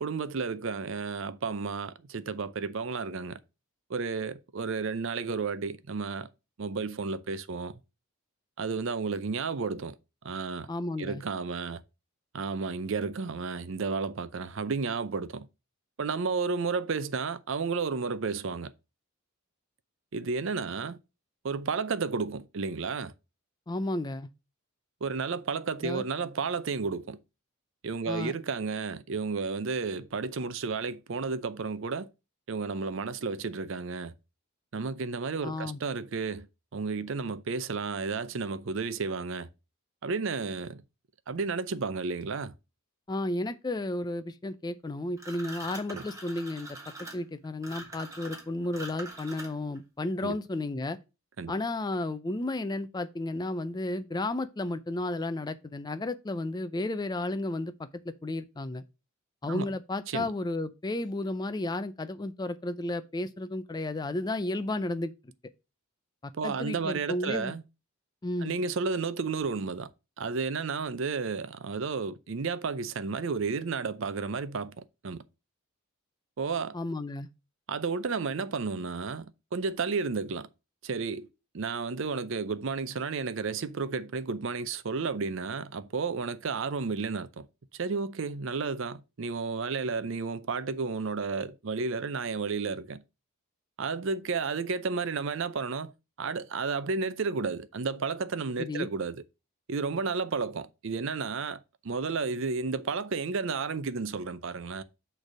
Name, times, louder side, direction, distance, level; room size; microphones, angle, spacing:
voice 1, 0.0-3.4 3.9-6.3 6.6-7.8 8.6-9.9 10.2-10.7 11.0-11.8 12.3-15.5 16.0-18.7 20.1-21.0 21.4-23.1 25.0-27.2 27.8-32.1 32.5-34.1 34.7-36.5 36.7-39.5 40.0-40.8 41.3-42.5 45.9-46.0 50.2-50.4 51.4-51.5 59.5-59.7 60.1-60.3 66.4-67.6 68.4-69.9 70.2-75.2 76.4-76.8 77.7-80.5 80.8-81.3 81.5-87.5 87.8-93.0 93.8-95.9 96.2-99.2 99.7-104.8, right 4 dB, 60° right, 0.5 m, -32 dB
voice 2, 10.7-11.2 23.7-24.3 25.8-26.1 28.1-28.3 35.4-35.8 43.1-46.8 47.1-51.0 51.5-57.7 58.0-58.8 59.4-65.1 66.4-67.5 68.2-68.6 76.7-77.3 98.6-98.9, left 2 dB, 20° left, 0.3 m, -33 dB
sound 1, 45.2-49.8, right 2 dB, 15° right, 1.6 m, -43 dB
6.4 x 3.4 x 6.0 m
head